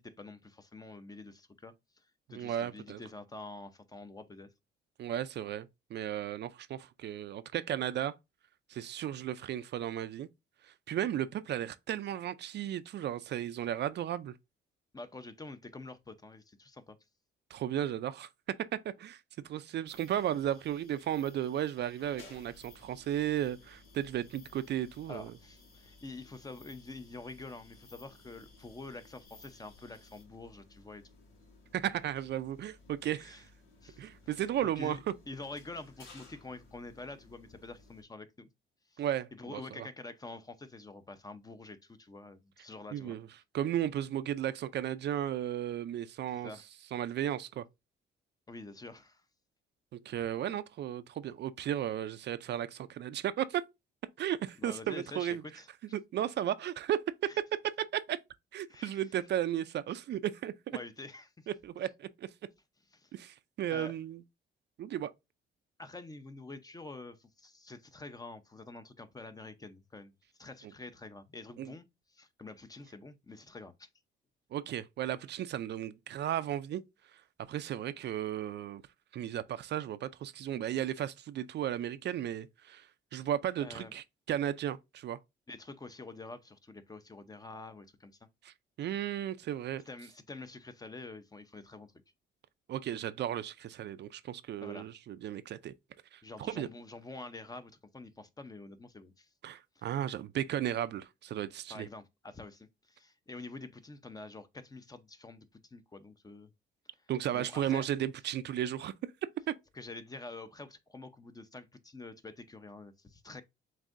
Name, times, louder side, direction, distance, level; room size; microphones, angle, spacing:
voice 1, 0.0-4.5 14.9-17.0 25.1-31.0 33.2-33.4 33.8-38.5 38.9-39.0 39.3-43.2 46.3-46.7 48.5-49.2 54.6-55.7 57.3-57.4 58.7-59.0 60.7-61.5 62.9-63.1 63.7-63.9 65.8-70.1 70.4-71.8 72.1-73.9 83.6-83.9 85.5-88.1 89.9-91.9 94.6-94.9 96.2-99.3 99.8-99.9 101.7-106.5 107.3-107.8 109.7-113.4, left 3 dB, 20° left, 0.6 m, -47 dB
voice 2, 2.3-3.0 5.0-8.1 8.7-10.3 10.6-14.3 17.5-25.3 31.7-33.5 34.0-35.0 39.0-39.9 42.9-43.3 43.5-46.5 46.9-47.6 49.9-53.6 54.2-55.4 55.9-57.0 57.8-58.2 58.5-60.8 61.5-62.3 63.1-64.2 64.8-65.1 71.6-71.7 74.5-76.8 77.1-77.2 77.5-78.8 79.1-85.2 88.4-89.8 92.7-95.7 96.1-96.7 99.4-101.9 107.1-108.9, right 11 dB, 60° right, 0.4 m, -35 dB
sound 1, 19.9-30.2, left 3 dB, 50° left, 2.8 m, -61 dB
sound 2, 22.0-38.0, left 3 dB, 90° left, 1.4 m, -59 dB
7.3 x 2.7 x 2.5 m
cardioid pair, 90°, 20 cm